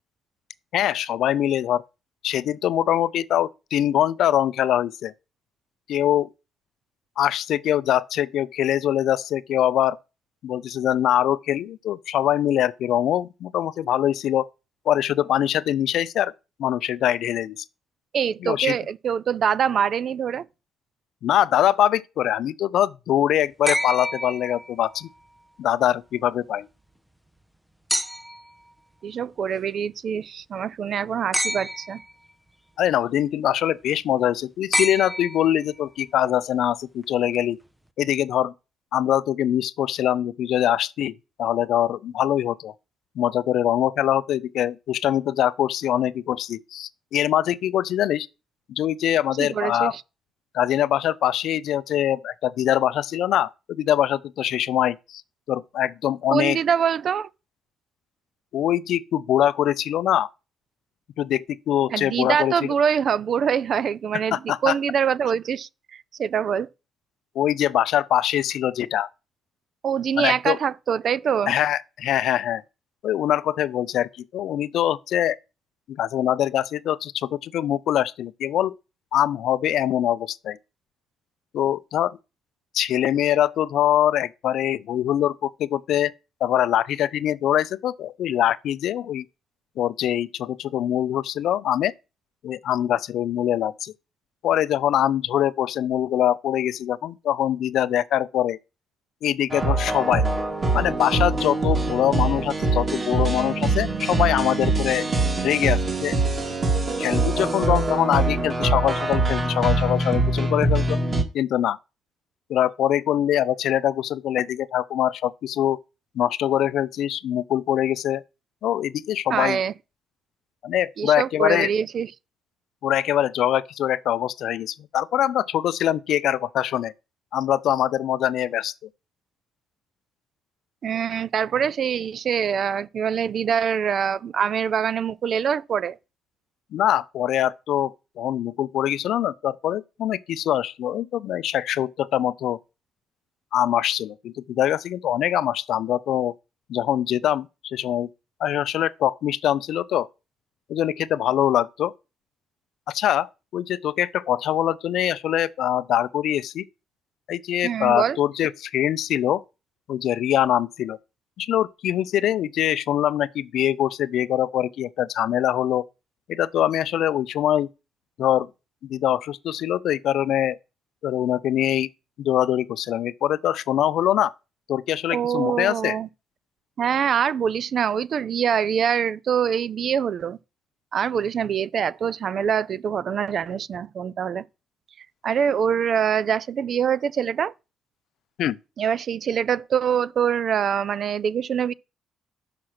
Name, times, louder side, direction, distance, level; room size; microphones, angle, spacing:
voice 1, 0.7-1.8 2.2-5.1 5.9-6.3 7.2-10.0 10.4-14.5 14.9-16.3 16.6-17.6 18.4-18.8 21.2-25.1 25.6-26.7 32.8-37.6 38.0-38.5 38.9-41.1 41.4-42.7 43.2-48.3 48.8-49.9 50.5-55.2 55.5-56.6 58.5-60.3 61.2-62.7 64.3-64.7 67.4-69.1 70.2-70.6 71.5-72.6 73.0-75.4 75.9-78.7 79.1-80.6 81.5-82.2 82.7-86.1 86.4-89.2 89.8-91.9 92.4-93.9 94.4-98.6 99.2-100.3 100.7-105.1 105.4-106.2 107.0-111.0 111.3-111.8 112.5-115.8 116.2-118.2 118.6-119.6 120.6-121.7 122.8-126.9 127.3-128.7 136.7-142.6 143.5-146.3 146.7-148.1 148.4-150.1 150.7-151.9 152.9-156.6 157.3-159.4 159.9-161.0 161.4-165.9 166.3-167.7 168.2-168.5 168.8-170.6 171.0-171.9 172.2-174.3 174.7-176.0 188.4-188.6, left 11 dB, 75° left, 0.4 m, -23 dB
voice 2, 18.1-20.4 29.0-32.0 49.4-50.0 56.3-57.3 61.9-66.7 69.8-71.5 119.3-119.7 121.0-122.1 130.8-136.0 157.6-158.2 175.1-176.1 176.8-180.4 180.9-184.4 185.2-187.5 188.8-191.7, right 8 dB, 55° right, 0.4 m, -24 dB
sound 1, 23.7-25.0 27.9-28.5 31.3-32.1 34.7-35.8 37.3-37.4, equal, ahead, 0.7 m, -28 dB
sound 2, 99.5-111.2, right 2 dB, 35° right, 2.1 m, -23 dB
5.8 x 5.8 x 6.4 m
cardioid pair, 90°, 0 cm